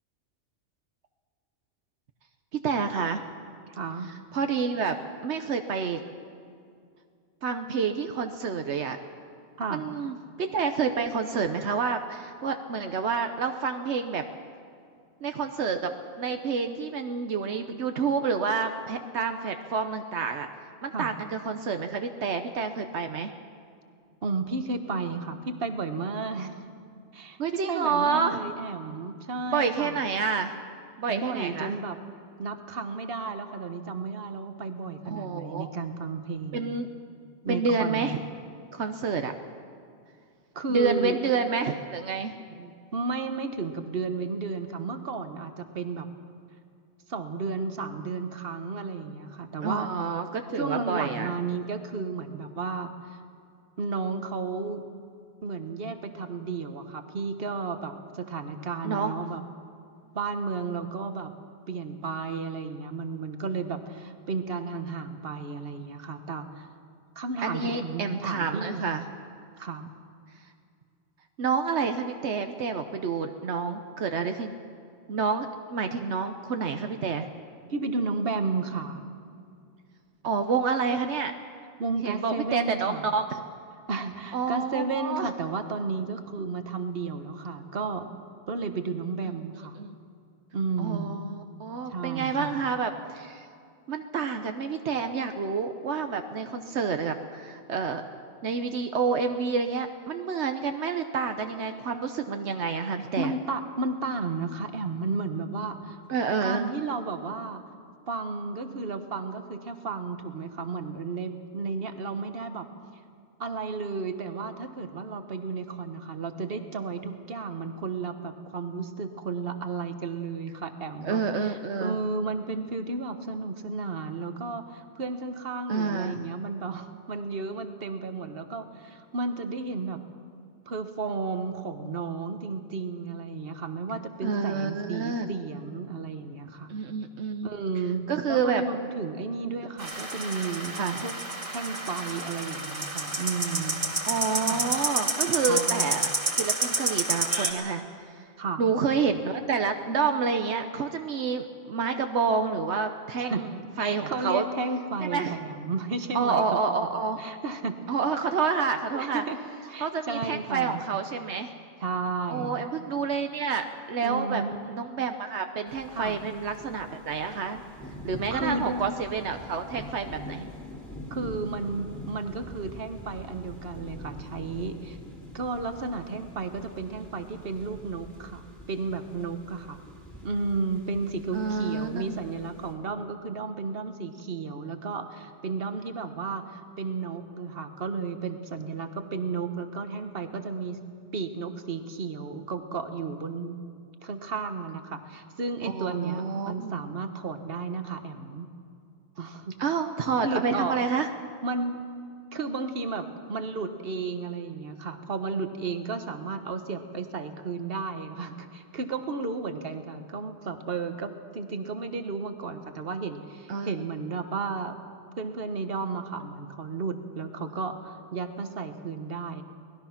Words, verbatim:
พี่แต่ค่ะค่ะพอดีแบบไม่เคยไปฟังเพลงที่คอนเสิร์ตเลยอ่ะมันค่ะพี่แต่เคยไปคอนเสิร์ตไหมคะว่าว่าเหมือนกับว่าเราฟังเพลงแบบในคอนเสิร์ตกับในเพลงที่มันอยู่ใน YouTube หรือว่าแพลตามแพลตฟอร์มต่างๆอ่ะมันต่างกันกับค่ะคอนเสิร์ตไหมคะพี่แต่พี่แต่เคยไปไหมอืมพี่เคยไปค่ะพี่ไปบ่อยมาก เฮ้ พี่ไปบ่อยจริงเหรอมากเลยแอมใช่บ่อยแค่ค่ะไหนอ่ะบ่อยบ่อยแค่ไหนคะจนแบบนับครั้งไม่ได้แล้วค่ะตอนนี้จำไม่ได้แล้วว่าไปบ่อยขโอ้โหนาดไหนในการฟังเพลงเป็นในเป็นเดือนไหมคอนคอนเสิร์ตอ่ะคือ เดือนเว้นเดือนไหมหรือไงไม่ไม่ถึงกับเดือนเว้นเดือนค่ะเมื่อก่อนอาจจะเป็นแบบสองเดือนสามเดือนครั้งอะไรอย่างเงี้ยค่ะแต่อ๋อว่าก็ถือช่วงว่าบ่อยอ่ะ หลังๆมานี้ก็คือเหมือนแบบว่าน้องเขาเหมือนแยกไปทำเดี่ยวอะค่ะพี่ก็แบบสถานการณ์นะเนาะเนาะแบบบ้านเมืองเราก็แบบเปลี่ยนไปอะไรอย่างเงี้ยมันมันก็เลยแบบเป็นการห่างๆไปอะไรอย่างเงี้ยค่ะแต่คำถามอันนี้ที่แอมแอมถาถามพี่มเลยค่ะค่ะ น้องอะไรคะพี่แต่พี่แต่บอกไปดูน้องเกิดอะไรขึ้นน้องหมายถึงน้องคนไหนคะพี่แต่พี่ไปดูน้องแบมค่ะอ๋อวงอะไรคะเนี่ยวงเห็นบอกพี่แต่กัสเซเว่นค่ะ แต่น้องน้องอ๋อ กัสเซเว่นค่ะแต่ว่าตอนนี้ก็คือมาทำเดี่ยวแล้วค่ะก็ก็เลยไปดูน้องแบมค่ะอืมอืมอืมอ๋อใช่เป็นไงบ้าค่ะงคะแบบมันต่างกันไหมพี่แต่อยากรู้ว่าแบบในคอนเสิร์ตกับเอ่อในวิดีโอเอ็มวีอะไรเงี้ยมันเหมือนกันไหมหรือต่างกันยังไงความรู้สึกมันยังไงอะคะพี่แต่มันตะมันต่างนะคะแอมมันเหมือนแบบว่าเออเออการที่เราแบบว่าฟังก็คือเราฟังก็คือแค่ฟังถูกไหมคะเหมือนในในเนี้ยเราไม่ได้แบบอะไรเลยแต่ว่าถ้าเกิดว่าเราไปดูในคอนนะคะเราจะได้จอยทุกอย่างมันคนละแบบความรู้สึกคนละอะไรกันเลยค่ะแอมเออแบบ เออเออเออมันเป็นฟิลที่แบบสนุกสนานแล้วก็เพื่อนข้างๆอ่หรืออะไรอย่างเงี้ยามันแบบมันเยอะมันเต็มไปหมดแล้วก็มันจะได้เห็นแบบเพอร์ฟอร์มของน้องจริงๆอะไรอย่างเงี้ยค่ะไม่ว่าจะเป็เอนแสงสีอ เสียงอะไรอย่างเงี้ยค่ะอืมอืมอืมเออก็คือแล้วก็แบบรวมถึงไอ้นี่ด้วยค่ะก็จะมีพวกค่ะแท่งไฟอะไรอย่างเงี้ยค่ะอืมอ๋อก็คือแต่ค่ะศิลปินเกาหลีแต่ละคนเนี่ยค่ะค่ะหนูเคยเห็นว่าแต่ละด้อมอะไรอย่างเงี้ยเขาจะมีไม้กระบองหรือว่าแท่งไฟของเขาเขาเรียกแท่งไฟใช่ไหมค่ะแอมไม่ใช่ไม้อ๋ออ๋อกระบอง อ๋ออ๋ออ๋ออ๋อเออขอโทษค่ะขอโทษค่ะเขาจะใช่มีแท่งไฟค่ะของเขาใช่ไหมใช่โอ้เอ็มเพิ่งดูเลยเนี่ยแล้อืวแบบน้องแบมมอะค่ะเป็นแท่งไฟค่ะเป็นลักษณะแบบไหนอะคะหรือแม้กระทั่งของคือก็อดเซเว่นอะเขาแท่งไฟแบบไหน คือมันมันก็คือแท่งไฟอันเดียวกันเลยค่ะใช้ก็ลักษณะแท่งไฟก็จะเป็นแท่งไฟที่เป็นรูปนกค่ะเป็นแบบนกอะค่ะอืมเป็นสีเอ่ขียวๆมีาสัญลักษณ์ของด้อมก็คือด้อมเป็นด้อมสีเขียวแล้วก็เป็นด้อมที่แบบว่าเป็นนกอะค่ะก็เลยเป็นสัญลักษณ์ก็เป็นนกแล้วก็แท่งไฟก็จะมีปีกนกสีเขียวเกาะๆอยู่บนข้างๆมันนะคะซึ่งไอ้อ๋อตัวเนี้ยมันสามารถถอดได้นะคะแอม อ้าวถอดเอาไปหลุดออกทำอะไรคะมันคือบางทีแบบมันหลุดเองอะไรอย่างเงี้ยค่ะพอมันหลุดเองก็สามารถเอาเสียบไปใส่คืนได้ค่ะคือก็เพิ่งรู้เหมือนกันค่ะก็แบบเออก็จริงๆก็ไม่ได้รู้มาก่อนค่ะแต่ว่าเห็นเห็นเหอ่ามือนแบบว่าเพื่อนๆในด้อมอะค่ะเหมือนเขาหลุดแล้วเขาก็ยัดมาใส่คืนได้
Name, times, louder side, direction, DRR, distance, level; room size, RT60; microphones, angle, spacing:
voice 1, 2.6-3.2 4.3-5.0 5.2-6.0 7.4-9.0 9.7-14.2 15.2-15.9 16.2-20.5 20.8-23.3 27.4-28.4 29.5-30.5 31.0-31.8 35.1-35.7 36.5-36.9 37.5-38.2 38.7-39.3 40.7-42.4 49.6-51.3 58.8-59.1 67.4-69.0 71.4-74.5 75.1-77.3 80.2-81.3 82.0-83.4 84.3-85.3 89.6-90.0 90.8-93.5 93.9-98.0 98.4-103.3 106.1-106.8 121.0-122.0 125.7-126.2 134.2-135.4 136.7-137.5 138.1-138.6 140.8-141.0 144.0-146.0 146.4-147.8 148.6-153.5 153.8-154.4 155.0-155.4 156.1-157.2 157.9-159.2 159.8-161.5 162.3-164.4 164.7-167.6 168.0-170.5 181.3-182.2 195.7-196.9 199.6-201.1 213.5-213.7, right 5 dB, 80° right, 6 dB, 1.2 m, -28 dB
voice 2, 3.7-4.1 9.6-9.9 20.9-21.1 24.2-26.5 27.1-30.0 31.1-32.0 32.4-36.7 37.4-38.2 40.5-41.2 42.5-46.1 47.1-49.9 50.5-52.9 53.8-54.8 55.4-59.4 60.1-61.3 61.7-66.7 67.2-68.9 69.6-69.9 77.7-79.0 81.8-83.0 83.9-88.0 88.5-89.8 90.5-91.2 91.9-92.6 103.2-106.0 106.4-107.6 108.1-112.6 113.4-130.0 130.7-136.7 137.4-140.8 141.0-141.1 141.5-143.8 144.5-144.7 145.5-146.1 148.4-148.6 153.3-153.4 153.8-156.9 157.2-157.8 158.9-159.4 159.6-160.9 161.8-162.6 164.0-164.7 165.9-166.2 168.3-169.0 171.1-175.0 175.3-179.8 180.2-190.8 191.1-193.5 194.0-198.5 199.2-199.6 200.2-200.8 201.4-201.8 202.3-214.8 215.2-219.4, right 4 dB, 60° right, 8 dB, 1.4 m, -33 dB
sound 1, 139.8-147.5, right 2 dB, 30° right, 2.2 m, -29 dB
sound 2, 165.7-182.7, equal, 15° left, 2.9 m, -44 dB
24.0 x 19.5 x 5.8 m, 2.3 s
omnidirectional pair, 1.1 m